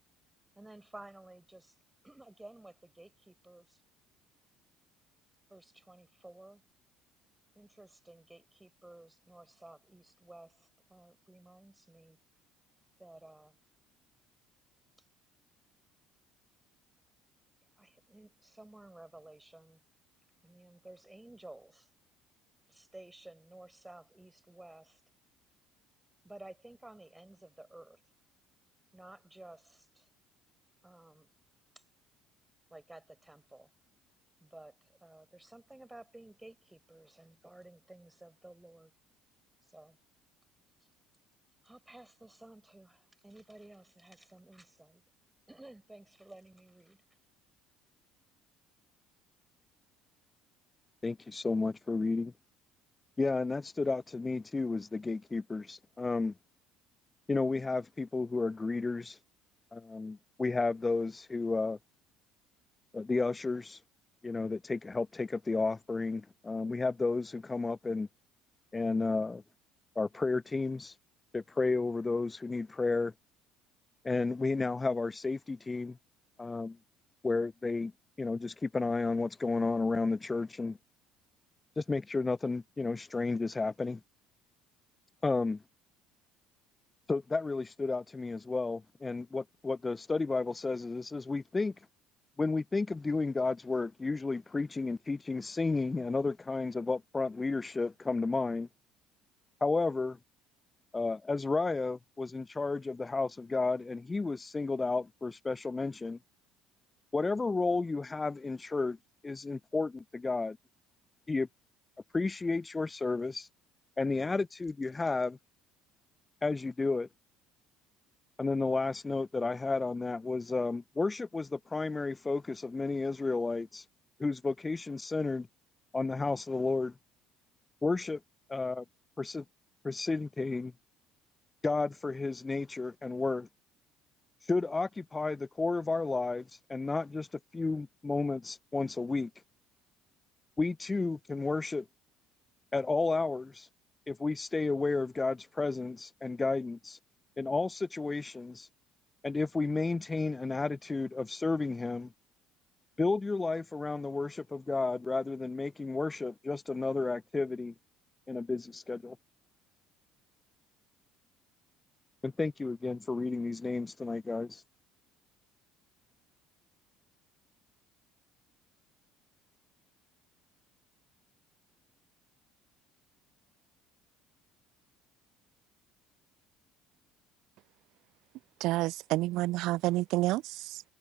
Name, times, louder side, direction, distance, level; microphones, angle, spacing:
voice 1, 0.6-1.7 2.0-3.8 5.5-6.6 7.5-12.2 13.0-13.6 17.8-19.8 20.4-21.9 22.7-25.0 26.2-28.0 28.9-30.1 30.8-31.3 32.7-33.7 34.4-38.9 39.6-40.0 41.6-45.0 45.5-47.0, right 1 dB, 10° right, 5.6 m, -54 dB
voice 2, 51.0-52.3 53.2-56.3 57.3-59.2 59.7-61.8 62.9-63.8 64.2-68.1 68.7-69.4 70.0-70.9 71.3-73.1 74.0-76.0 76.4-76.8 77.2-77.9 78.2-80.8 81.8-84.0 85.2-85.6 87.1-91.7 92.4-98.7 99.6-100.2 100.9-106.2 107.1-109.0 109.2-110.6 111.3-111.5 112.1-113.5 114.0-115.4 116.4-117.1 118.4-123.8 124.2-125.5 125.9-126.9 127.8-128.2 128.5-128.8 129.2-129.4 129.8-130.7 131.6-133.5 134.5-137.3 137.5-139.3 140.6-141.9 142.7-143.7 144.1-147.0 147.4-148.7 149.2-152.1 153.0-157.7 158.3-159.2 162.2-164.6, left 3 dB, 20° left, 0.8 m, -32 dB
voice 3, 178.6-180.8, right 18 dB, 60° right, 0.4 m, -29 dB
hypercardioid pair, 60°, 0 cm